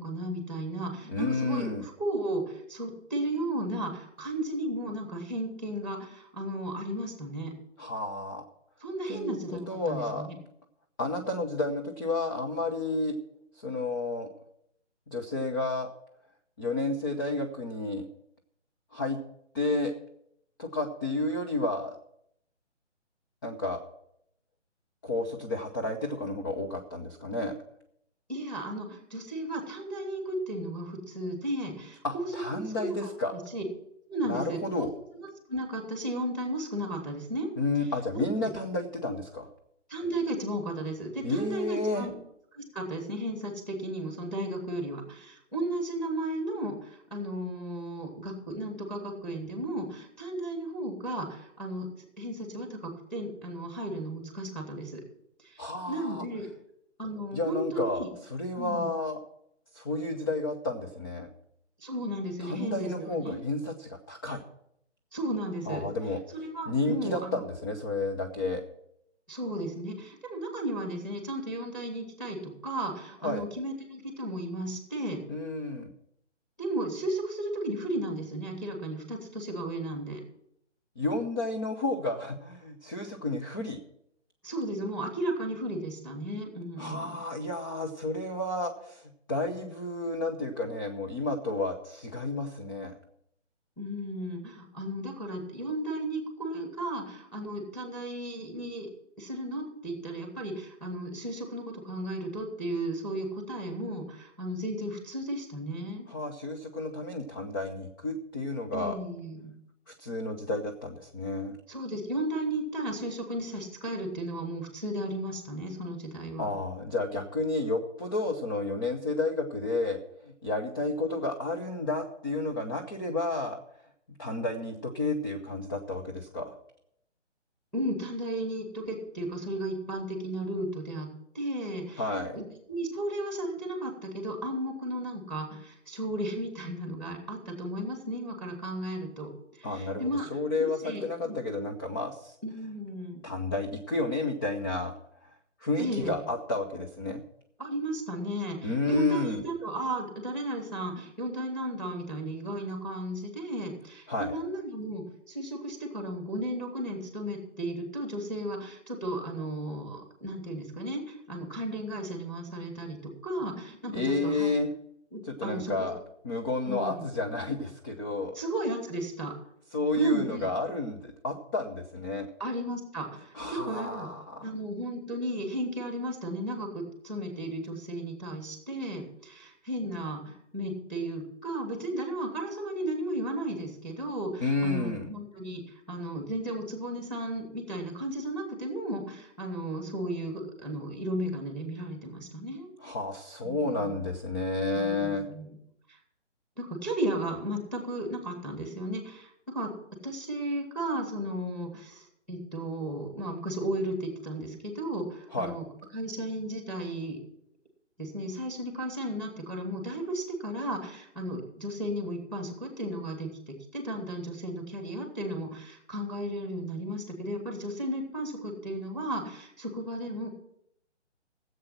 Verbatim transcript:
かなみたいな、うなんかすごいーん。不幸を背負っているような感じにも、なんか偏見が、あの、ありましたね。はあ。そんなって変な時代もあっいうことは、たんですね。あなたの時代の時はあんまり、その、女性がよねんせい大学に入ってとかっていうよりは、なんか、高卒で働いてとかの方が多かったんですかね？いや、あの、女性は短大に行くっていうのが普通で、あ、高卒も短大少なかっですか。たし、そうなんでなるす。高ほど。卒が少なかったし、よん大も少なかったですね。うん、あ、じゃあみんななので、短大行ってたんですか？短大が一番多かったです。で、短大が一番難ええ。しかったですね、偏差値的にも、その大学よりは。同じ名前の、あの、学なんとか学園でも、短大の方が、あの、す偏差値は高くて、あの、入るの難しかったです。なんはあ。で、あの、ほんじゃあなんか、とにそれうん、は、そういう時代があったんですね。そうなんですよね、短変ですよね。大の方が偏差値が高い。そうなんです。ああ、でも、それは人気だもう、あのったんですね、それだけ。そうですね。でも中にはですね、ちゃんとよん大に行きたいとか、あの、はい。決めてる人もいまして、うーん。でも就職する時に不利なんですよね、明らかにふたつ年が上なんで。よん大の方が就職に不利。そうです、もう明らかに不利でしたね。うん。はあ、いや、それはだいぶなんていうかね、もう今とは違いますね。うん、あの、だからよん大に行くこれが、あの、短大にするのって言ったら、やっぱり、あの、就職のこと考えるとっていう、そういう答えも、あの、全然普通でしたね。はあ、就職のために短大に行くっていうのえがえ。普通の時代だったんですね。そうです。よん大に行ったら就職に差し支えるっていうのはもう普通でありましたね、その時代は。ああ、じゃあ逆によっぽどそのよねんせい大学でやりたいことがあるんだっていうのがなければ、短大に行っとけっていう感じだったわけですか？うん、短大に行っとけっていうか、それが一般的なルートであって、はい。別に奨励はされてなかったけど、暗黙のなんか、奨励みたいなのがあったと思いますね、今から考えると。あ、なるで、ほど。まあ、奨励もしはされてなかったけど、なんか、まあ、すうーん、短大行くよねみたいな雰囲気がええ、あったわけですね。ありましたね。うよん大ーん。だと、ああ、誰々さんよん大なんだみたいな意外な感じで、で、はい。なんならもう就職してからもごねん、ろくねん勤めていると、女性はちょっとあの、なんていうんですかね、あの、関連会社に回されたりとか、なんかちょっとはええ、ちょっとなあの、職んか、無言のうん、圧じゃないですけど、すごい圧でした。そういうのなんでがあるんであったんですね。ありました。だから、はあ。あの、ほんとに偏見ありましたね。長く勤めている女性に対して、変な目っていうか、別に誰もあからさまに何も言わないですけど、うーあの、ん。ほんとに、あの、全然お局さんみたいな感じじゃなくても、あの、そういう、あの、色眼鏡で見られてましたね。はあ、うそうなんん。ですうね。ん。だからキャリアが全くなかったんですよね。だから私がその、えっと、まあ、昔 オーエル って言ってたんですけど、あはい。の、会社員時代ですね、最初に会社員になってからもうだいぶしてから、あの、女性にも一般職っていうのができてきて、だんだん女性のキャリアっていうのも考えれるようになりましたけど、やっぱり女性の一般職っていうのは、職場でも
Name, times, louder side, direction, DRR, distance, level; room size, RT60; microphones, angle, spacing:
voice 1, 0.0-7.5 8.8-10.4 28.3-33.6 34.1-34.9 35.1-37.5 38.1-38.5 39.9-42.1 42.5-55.0 55.4-55.6 55.9-56.5 57.0-58.1 58.6-58.9 61.8-63.4 65.1-65.8 66.3-67.3 69.3-75.2 76.6-80.2 84.4-87.1 93.8-98.9 99.2-106.1 108.7-109.5 111.7-116.5 127.7-131.1 131.3-132.0 132.3-139.3 139.6-140.3 140.6-141.4 142.4-143.2 145.8-146.2 147.6-164.5 165.1-165.9 166.6-167.1 168.3-169.3 169.9-170.5 172.4-174.1 174.4-192.7 193.4-193.9 194.8-195.6 195.9-196.0 196.6-199.7 200.0-205.6 205.9-207.2 208.0-220.3, right 1 dB, ahead, 3 dB, 2.3 m, -34 dB
voice 2, 1.1-1.8 7.8-8.4 9.1-9.4 9.7-10.3 11.0-13.1 13.6-14.3 15.1-15.9 16.6-18.1 18.9-19.2 19.5-19.9 20.6-22.0 23.4-23.8 25.0-27.5 32.0-33.3 34.3-34.9 37.6-39.5 41.2-42.1 55.6-56.2 57.3-59.2 59.7-61.3 62.4-64.4 65.7-66.2 66.7-68.6 73.2-73.5 75.3-75.9 81.0-83.8 86.8-92.9 106.1-109.0 109.9-111.6 116.4-123.6 124.2-126.5 132.0-132.4 139.6-142.3 143.2-144.9 145.2-145.3 145.6-147.2 148.6-149.4 154.1-154.3 163.9-164.7 165.2-166.0 166.2-168.4 169.7-172.3 173.3-174.5 184.4-185.1 192.8-195.3 205.3-205.6, left 2 dB, 20° left, 2 dB, 0.7 m, -31 dB
15.0 x 8.0 x 5.8 m, 0.74 s
figure-of-eight pair, 155°, 36 cm